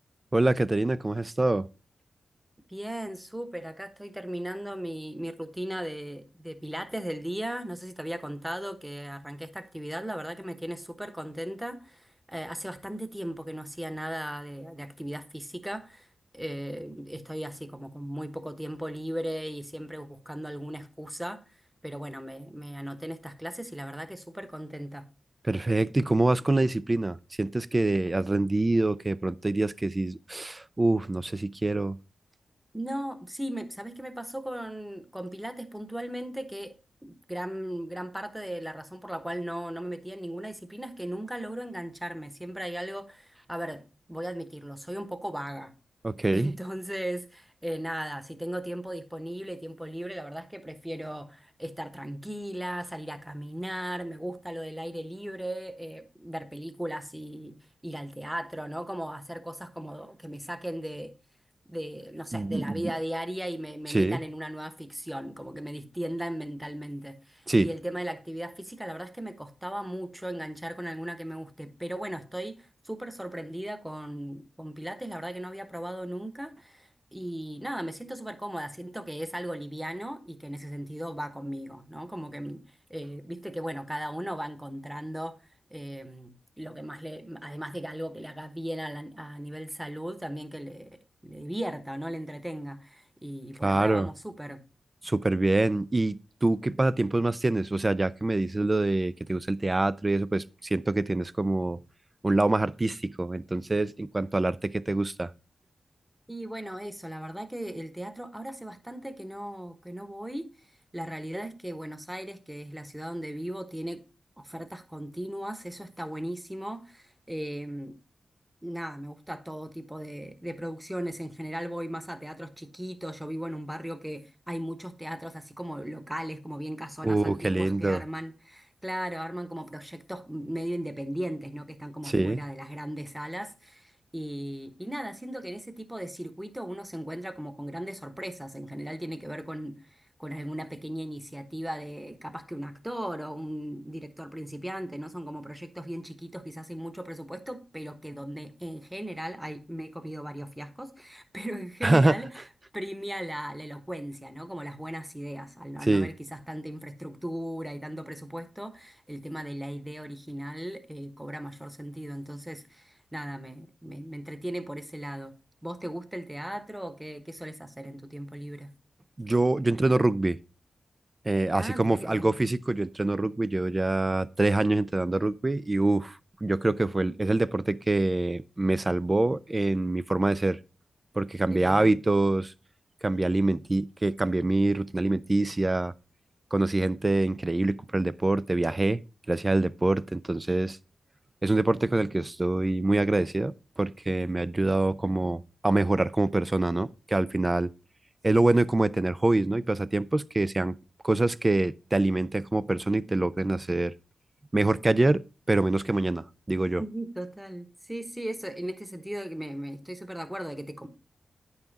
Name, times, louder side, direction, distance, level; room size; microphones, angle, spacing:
voice 1, 0.3-1.7 25.5-32.0 46.0-46.6 62.3-62.9 63.9-64.2 67.5-67.7 93.6-94.1 95.0-101.8 102.2-105.3 127.0-128.0 132.1-132.4 151.8-152.2 155.8-156.1 169.2-170.4 171.2-180.6 181.1-182.5 183.0-185.9 186.5-189.0 189.3-190.8 191.4-197.7 198.2-200.8 201.0-203.9 204.5-206.8, right 2 dB, 30° right, 0.5 m, -25 dB
voice 2, 2.7-16.1 16.3-21.4 21.8-25.1 32.7-36.7 37.0-43.8 44.1-45.7 46.3-57.6 57.8-61.1 61.7-82.6 82.9-85.4 85.7-91.0 91.2-94.6 106.3-110.5 110.9-114.0 114.4-118.0 118.6-152.3 152.7-165.3 165.6-168.7 171.5-172.4 181.5-182.1 206.8-210.9, right 1 dB, 5° right, 1.1 m, -37 dB
9.1 x 5.7 x 4.0 m
cardioid pair, 60°, 0 cm